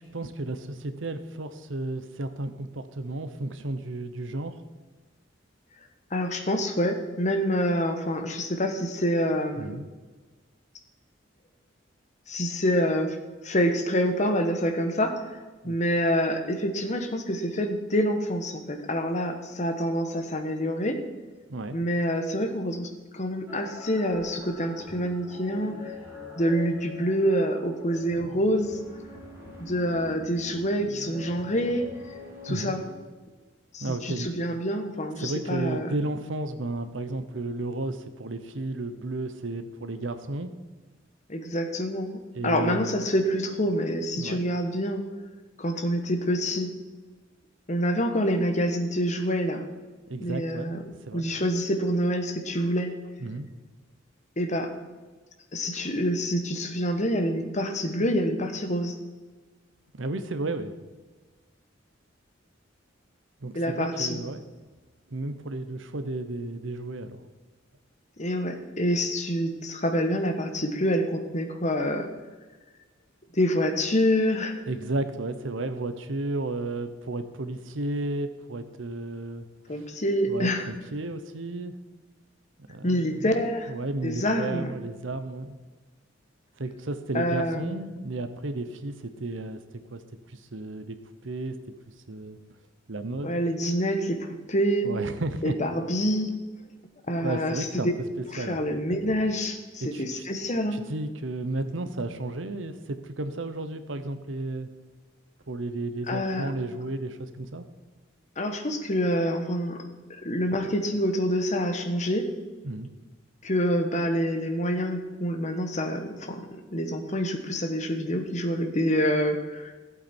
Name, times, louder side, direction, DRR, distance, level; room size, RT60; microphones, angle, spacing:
voice 1, 0.0-4.6 9.6-9.8 15.6-15.8 21.5-21.8 32.5-32.8 33.8-34.3 35.2-40.5 42.3-43.1 44.2-44.5 50.1-50.7 51.0-51.2 53.2-53.5 60.0-60.7 63.4-64.4 65.1-67.2 74.7-79.9 80.3-81.7 82.7-83.3 83.7-85.6 86.6-89.6 89.9-90.0 90.3-91.0 91.2-91.6 92.1-92.4 92.9-93.3 94.8-95.5 97.2-97.9 98.4-98.6 99.8-100.3 100.7-104.7 105.5-107.7 112.6-112.9, right 2 dB, 75° right, 10 dB, 0.9 m, -33 dB
voice 2, 6.1-9.8 12.3-13.2 13.4-15.3 15.6-21.0 21.7-25.9 26.4-28.8 29.6-31.9 32.4-32.8 33.7-35.9 41.3-45.0 45.6-46.7 47.7-49.6 50.2-50.8 51.1-52.9 54.4-54.7 55.5-58.9 63.5-64.2 68.2-72.1 73.3-74.6 79.7-80.7 82.8-83.7 84.0-84.7 87.1-87.8 93.2-94.9 95.4-96.3 97.1-97.9 98.3-100.8 106.1-106.5 108.4-109.8 110.1-112.3 113.4-119.7, equal, 35° left, 6 dB, 1.3 m, -27 dB
sound 1, 23.5-32.9, left 3 dB, 15° right, 3.7 m, -44 dB
15.0 x 8.3 x 4.5 m, 1.3 s
head